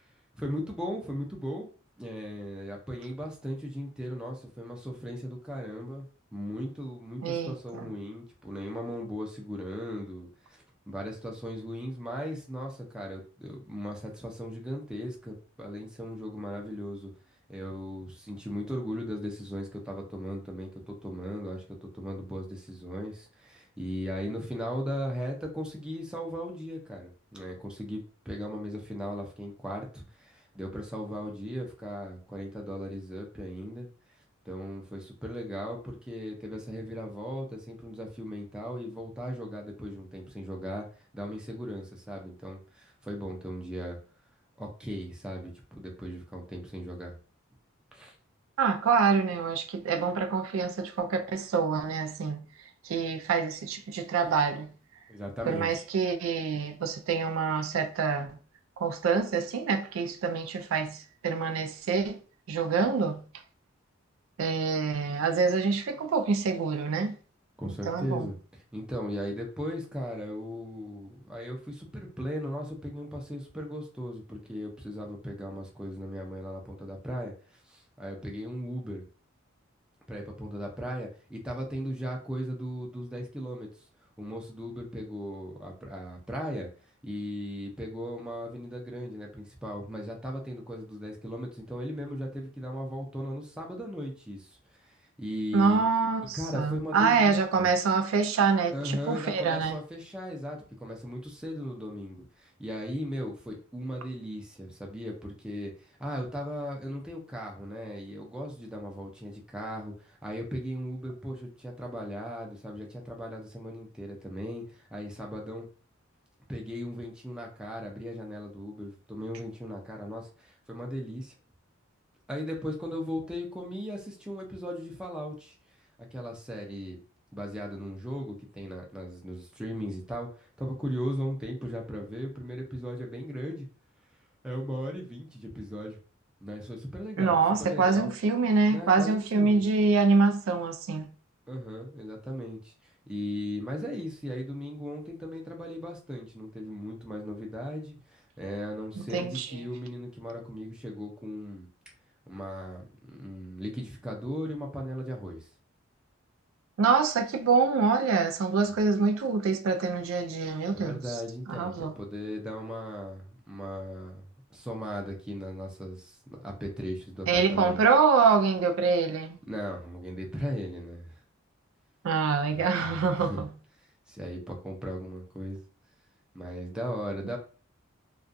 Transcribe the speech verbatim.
Foi muito bom, foi muito bom. É, apanhei bastante o dia inteiro, nossa, foi uma sofrência do caramba. Muito, muita situação Eita. ruim, tipo, nenhuma mão boa segurando, várias situações ruins, mas, nossa, cara, eu- uma satisfação gigantesca, além de ser um jogo maravilhoso. Eu senti muito orgulho das decisões que eu tava tomando também, que eu tô tomando, acho que eu tô tomando boas decisões. E aí no final da reta consegui salvar o dia, cara. É, consegui pegar uma mesa final, lá fiquei em quarto. Deu para salvar o dia, ficar quarenta dólares up ainda. Então foi super legal porque teve essa reviravolta, sempre um desafio mental e voltar a jogar depois de um tempo sem jogar dá uma insegurança, sabe? Então foi bom ter um dia ok, sabe? Tipo, depois de ficar um tempo sem jogar. Ah, claro, né? Eu acho que é bom para a confiança de qualquer pessoa, né? Assim, que faz esse tipo de trabalho. Por mais Exatamente. que você tenha uma certa constância, assim, né? Porque isso também te faz permanecer jogando. É, às vezes a gente fica um pouco inseguro, né? Com Então é bom. certeza. Então, e aí depois, cara, eu... aí eu fui super pleno. Nossa, eu peguei um passeio super gostoso, porque eu precisava pegar umas coisas na minha mãe lá na ponta da praia. Aí eu peguei um Uber pra ir pra ponta da praia e tava tendo já a coisa do, dos dez quilômetros. O moço do Uber pegou a, pra- a praia e pegou uma avenida grande, né, principal, mas já tava tendo coisa dos dez quilômetros, então ele mesmo já teve que dar uma voltona no sábado à noite, isso. E, e cara, foi Nossa. uma Ah, é, já delícia. começam a fechar, né? Tipo Aham, já feira, começam a né? fechar, exato, porque começa muito cedo no domingo. E aí, meu, foi uma delícia, sabia? Porque, ah, eu tava, eu não tenho carro, né? E eu gosto de dar uma voltinha de carro. Aí eu peguei um Uber, poxa, eu tinha trabalhado, sabe? Já tinha trabalhado a semana inteira também. Aí, sabadão, peguei um ventinho na cara, abri a janela do Uber, tomei um ventinho na cara, nossa, foi uma delícia. Aí depois, quando eu voltei, comi e assisti um episódio de Fallout, aquela série baseada num jogo que tem na- nas, nos streamings e tal. Tava curioso há um tempo já pra ver. O primeiro episódio é bem grande, é uma hora e vinte de episódio. Mas foi super legal, super Nossa, é quase um legal. filme, né? Né? Quase Quase um um filme filme. de animação, assim. Aham, exatamente. E, mas é isso. E aí, domingo ontem também trabalhei bastante. Não teve muito mais novidade, é, a não ser de que Entendi. o menino que mora comigo chegou com uma, um liquidificador e uma panela de arroz. Nossa, que bom! Olha, são duas coisas muito úteis para ter no dia a dia. Meu É verdade, Deus, então, para arrasou. poder dar uma, uma somada aqui nas nossas apetrechos do Ele apartamento. comprou ou alguém deu para ele? Não, alguém dei pra ele, né? Ah, legal. Se aí pra comprar alguma coisa. Mas da hora, dá,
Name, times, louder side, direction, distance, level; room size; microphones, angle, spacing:
voice 1, 0.3-1.7 2.0-10.6 10.9-17.1 17.5-33.9 34.4-40.8 41.1-44.0 44.6-47.2 47.9-48.2 55.1-55.8 67.6-77.3 77.7-79.0 80.1-83.7 84.2-86.7 87.0-94.6 94.9-95.8 96.3-97.7 98.7-105.7 106.0-115.7 116.5-121.3 122.3-125.5 126.1-127.0 127.3-133.7 134.4-136.0 136.4-138.1 138.7-139.6 141.5-142.7 143.1-151.7 152.3-155.5 160.7-167.8 169.5-171.2 172.5-173.4 174.1-175.6 176.3-177.4, equal, 5° right, 0.5 m, -37 dB
voice 2, 7.2-7.9 48.6-52.5 52.8-54.7 55.5-58.4 58.8-62.2 62.5-63.2 64.4-67.1 67.9-68.3 95.5-99.8 137.2-141.1 149.1-149.5 156.8-161.0 161.5-161.9 167.3-169.4 172.0-173.5, right 5 dB, 85° right, 0.4 m, -26 dB
2.4 x 2.2 x 2.5 m
head